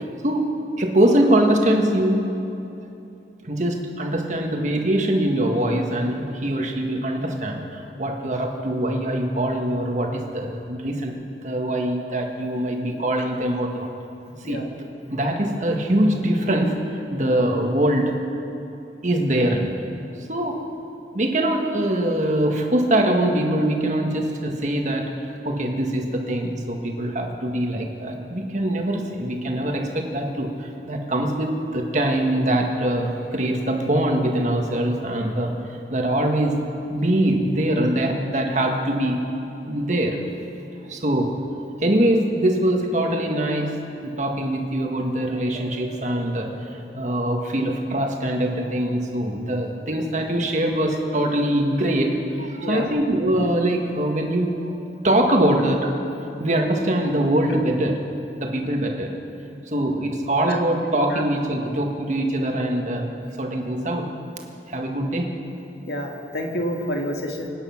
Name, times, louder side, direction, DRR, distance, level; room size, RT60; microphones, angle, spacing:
voice 1, 0.8-2.2 3.4-11.1 11.4-13.9 14.4-14.6 15.1-18.2 19.0-19.7 20.3-20.6 21.1-25.0 25.4-35.5 35.9-36.6 36.9-39.2 39.7-40.2 40.9-41.3 41.8-43.7 44.0-55.9 56.4-58.0 58.4-59.1 59.7-63.1 63.4-64.1 64.7-65.3, right 1 dB, 45° right, 2 dB, 1.7 m, -23 dB
voice 2, 65.9-67.5, equal, 65° left, 2 dB, 1.9 m, -28 dB
25.5 x 9.6 x 5.9 m, 2.9 s
head